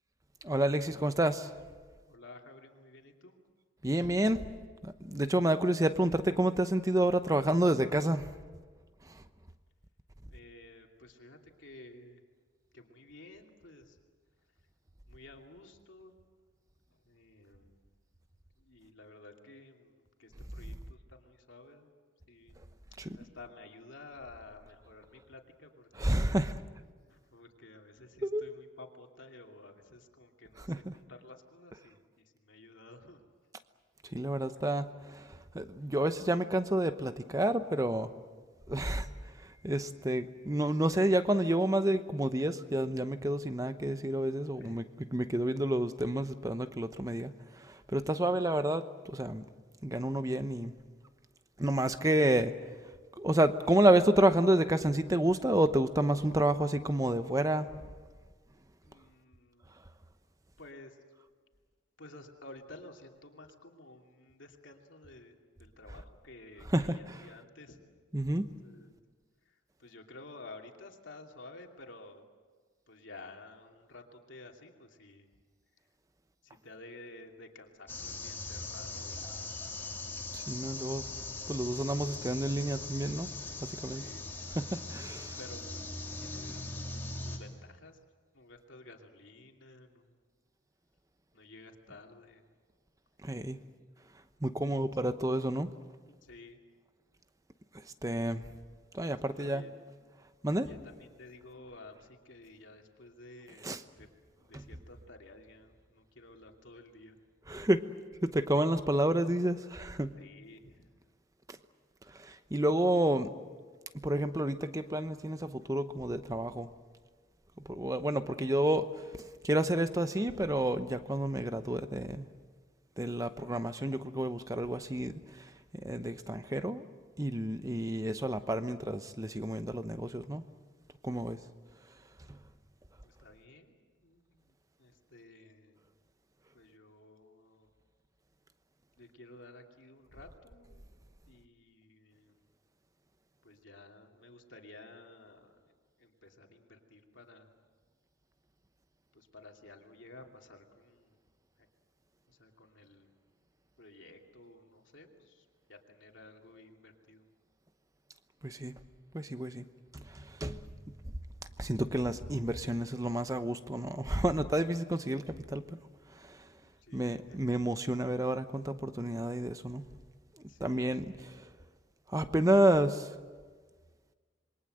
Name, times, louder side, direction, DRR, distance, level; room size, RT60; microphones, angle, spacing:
voice 1, 0.4-1.5 3.8-4.4 4.8-8.3 9.1-9.2 23.0-23.1 26.0-26.6 28.2-28.4 30.7-30.9 34.1-38.1 38.7-39.1 39.4-49.4 49.8-50.7 51.6-52.5 53.2-57.7 66.7-67.0 68.1-68.5 80.3-81.1 81.5-83.3 83.6-84.1 84.5-85.4 93.2-93.6 94.4-95.7 98.0-98.4 98.9-99.6 100.4-100.7 103.6-103.8 104.5-104.6 107.5-107.9 108.2-110.2 112.1-113.3 113.9-116.7 117.7-119.1 119.4-122.3 123.0-125.5 125.8-126.8 127.2-130.5 131.0-131.4 132.3-132.4 158.4-158.7 159.1-159.6 159.9-160.6 161.6-165.8 166.2-166.4 166.9-169.9 170.6-171.5 172.1-173.1, right 1 dB, 15° right, 10 dB, 0.9 m, -30 dB
voice 2, 2.1-3.4 10.3-12.2 12.7-14.0 15.1-16.2 17.0-17.8 18.6-21.9 22.3-22.6 23.1-26.1 27.0-33.2 44.5-44.8 58.8-59.6 60.6-61.0 62.0-69.0 69.4-72.3 72.9-75.3 76.4-79.3 83.7-84.3 85.4-88.0 88.3-90.2 91.3-92.4 96.1-96.6 99.2-99.7 100.6-104.1 104.4-107.2 110.2-110.9 131.0-131.4 133.0-135.8 136.5-137.7 139.0-140.8 141.3-142.4 143.4-145.7 146.0-147.5 149.1-151.2 152.3-153.1 153.8-157.2 166.6-167.4 170.5-171.0, left 2 dB, 75° left, 2 dB, 2.7 m, -53 dB
sound 1, 77.9-87.4, left 2 dB, 10° left, 2.9 m, -41 dB
27.0 x 23.0 x 7.8 m, 1.5 s
head